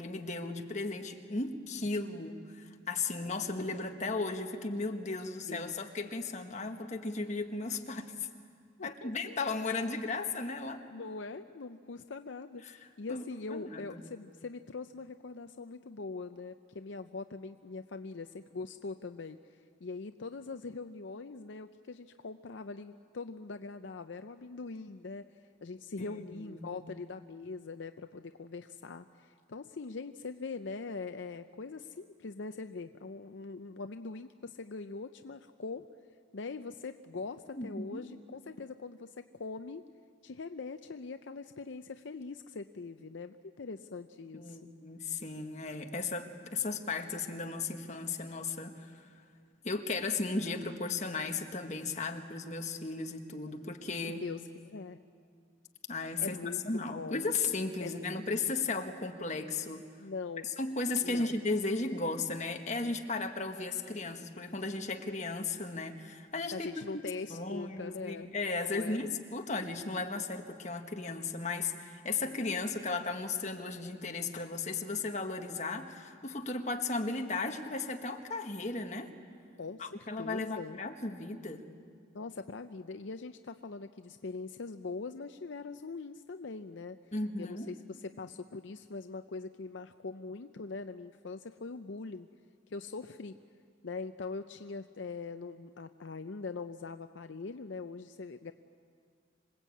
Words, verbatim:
Ele me deu de presente um quilo. Assim, nossa, eu me lembro até hoje. Eu fiquei, meu Deus do céu. Eu só fiquei pensando, ah, eu vou ter que dividir com meus pais. Mas também tava morando de graça, né, lá. Não é? Não custa nada. E assim, eu, eu, você, você me trouxe uma recordação muito boa, né? Porque minha avó também, minha família sempre gostou também. E aí, todas as reuniões, né? O que, que a gente comprava ali, todo mundo agradava, era o amendoim, né? A gente se reunia em volta ali da mesa, né? Para poder conversar. Então, assim, gente, você vê, né? É coisa simples, né? Você vê, um, um, um amendoim que você ganhou te marcou, né? E você gosta até hoje. Com certeza, quando você come, te remete ali àquela experiência feliz que você teve, né? Muito interessante isso. Sim, é, essa, essas partes, assim, da nossa infância, nossa... Eu quero, assim, um dia proporcionar isso também, sabe? Para os meus filhos e tudo, porque... Se Deus quiser. Ah, é, é sensacional. Coisa simples, é né? Não precisa ser algo complexo. Não. São coisas que a gente deseja e gosta, né? É a gente parar para ouvir as crianças, porque quando a gente é criança, né? A gente, a tem gente não tem a escuta, né? É, às vezes nem escutam, a gente não leva a sério porque é uma criança, mas essa criança que ela tá mostrando hoje de interesse para você, se você valorizar, no futuro pode ser uma habilidade que vai ser até uma carreira, né? Que ela vai levar para a vida. Nossa, para a vida. E a gente está falando aqui de experiências boas, mas tiveram as ruins também, né? Uhum. Eu não sei se você passou por isso, mas uma coisa que me marcou muito, né, na minha infância foi o bullying que eu sofri, né? Então eu tinha, é, não, a, ainda não usava aparelho, né? Hoje você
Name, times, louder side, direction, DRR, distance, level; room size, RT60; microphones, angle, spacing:
voice 1, 0.0-8.3 8.8-10.8 12.6-12.8 13.1-13.2 13.5-14.0 26.0-26.8 37.5-38.1 44.3-49.1 49.6-54.2 55.9-59.9 60.6-66.7 67.3-79.1 79.8-81.6 87.1-87.7, left 3 dB, 35° left, 4 dB, 1.4 m, -35 dB
voice 2, 5.5-6.1 8.8-9.4 10.9-12.6 13.0-19.4 19.8-25.2 25.6-35.8 36.3-39.8 40.2-44.6 54.2-55.0 56.2-56.6 56.9-57.3 57.8-57.9 60.0-60.5 61.0-61.4 66.5-69.1 72.2-72.3 79.6-80.8 82.1-87.0 87.4-92.3 92.7-93.3 93.8-98.5, left 4 dB, 65° left, 8 dB, 0.6 m, -42 dB
26.5 x 20.5 x 8.4 m, 2.2 s
head